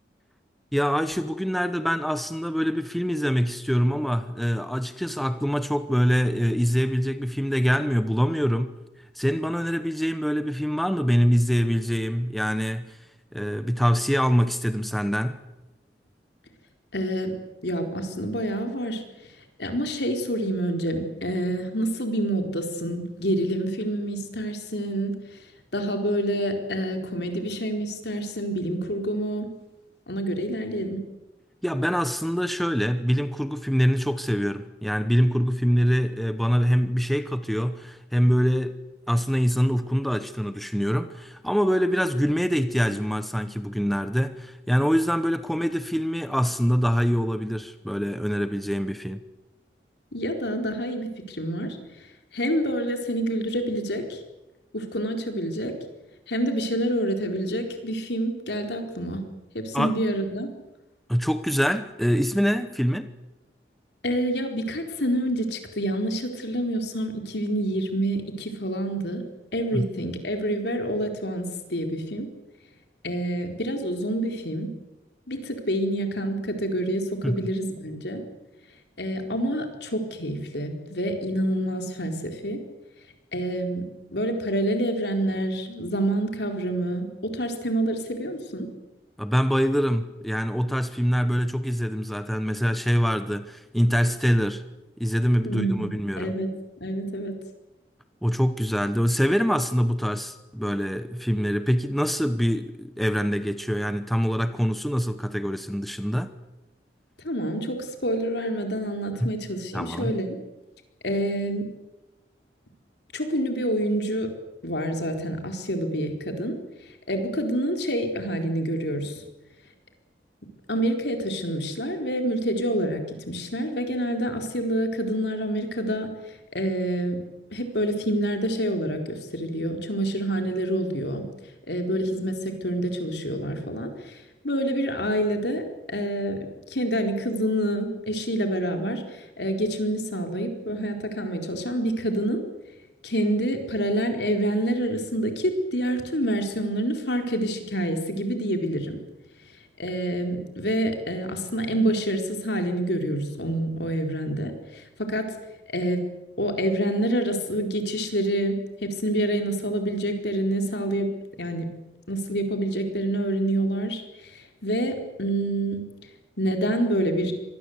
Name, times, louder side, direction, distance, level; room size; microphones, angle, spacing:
voice 1, 0.7-8.8 9.1-13.0 13.3-15.4 31.6-38.8 39.1-49.2 59.7-60.0 61.1-63.1 69.7-69.9 77.2-77.5 89.2-94.6 95.0-96.3 98.2-106.3 109.2-109.4 109.7-110.2, equal, ahead, 0.8 m, -24 dB
voice 2, 16.9-17.3 17.6-19.0 19.6-25.1 25.7-29.5 30.1-31.0 50.1-51.8 52.3-54.2 54.7-55.7 56.3-59.2 59.5-60.5 64.0-69.2 69.5-72.3 73.0-74.7 75.3-78.2 79.0-82.6 83.3-83.8 84.1-87.1 87.3-88.7 95.4-95.9 96.2-96.5 96.8-97.3 107.2-110.3 111.0-111.6 113.1-114.3 114.6-116.5 117.1-119.1 120.7-126.1 126.5-127.2 127.5-131.2 131.7-134.2 134.4-136.4 136.7-142.4 143.0-149.0 149.8-155.2 155.7-156.0 156.4-158.5 158.8-161.1 161.4-161.7 162.1-165.8 166.4-167.3, right 1 dB, 70° left, 4.4 m, -27 dB
25.5 x 20.0 x 8.2 m
head